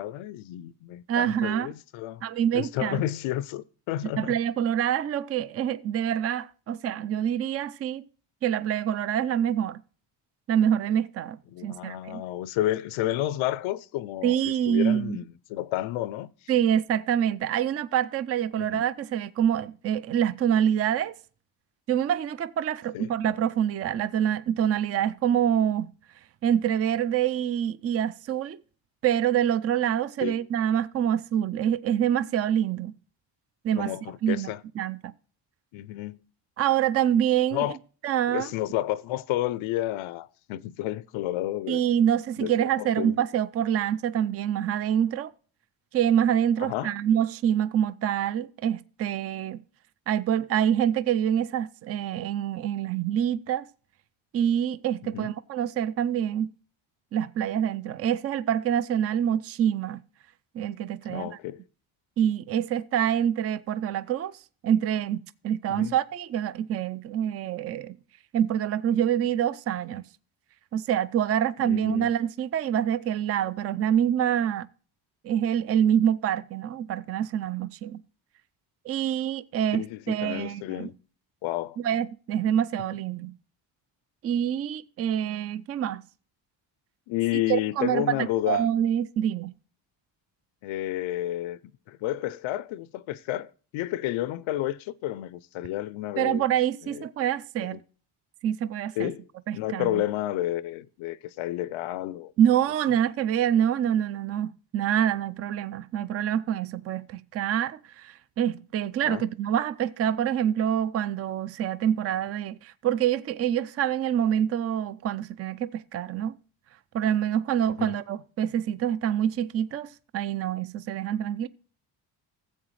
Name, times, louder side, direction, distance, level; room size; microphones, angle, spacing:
voice 1, 0.0-2.2 2.5-4.4 11.5-16.3 18.6-18.8 22.9-23.1 30.2-30.4 33.8-34.6 35.7-36.2 37.5-37.8 38.3-41.8 42.4-42.5 42.8-43.2 46.6-46.9 55.0-55.3 61.1-61.6 65.7-65.9 71.6-72.1 79.7-80.9 81.4-81.8 87.1-88.6 90.6-91.6 91.9-93.5 93.7-96.5 96.8-97.0 97.7-97.8 99.0-99.2 99.5-102.3 109.0-109.2 117.8-117.9, left 14 dB, 75° left, 0.6 m, -31 dB
voice 2, 1.1-1.7 2.2-3.0 4.2-8.0 8.4-9.8 10.5-11.4 11.6-12.2 14.2-15.2 16.5-21.1 21.9-25.9 26.4-28.6 29.0-33.0 33.6-33.9 34.2-35.1 36.6-37.7 38.0-38.5 41.7-45.3 45.9-49.6 50.1-53.7 54.3-56.5 57.1-60.0 60.5-61.4 62.2-64.3 64.6-67.9 68.3-70.0 70.7-74.7 75.2-78.0 78.9-80.9 81.8-83.3 84.2-86.0 87.5-89.5 96.2-97.8 98.4-99.1 99.5-100.0 102.4-116.4 116.9-121.5, right 10 dB, 35° right, 0.4 m, -26 dB
15.0 x 7.6 x 3.1 m
cardioid pair, 80°, 48 cm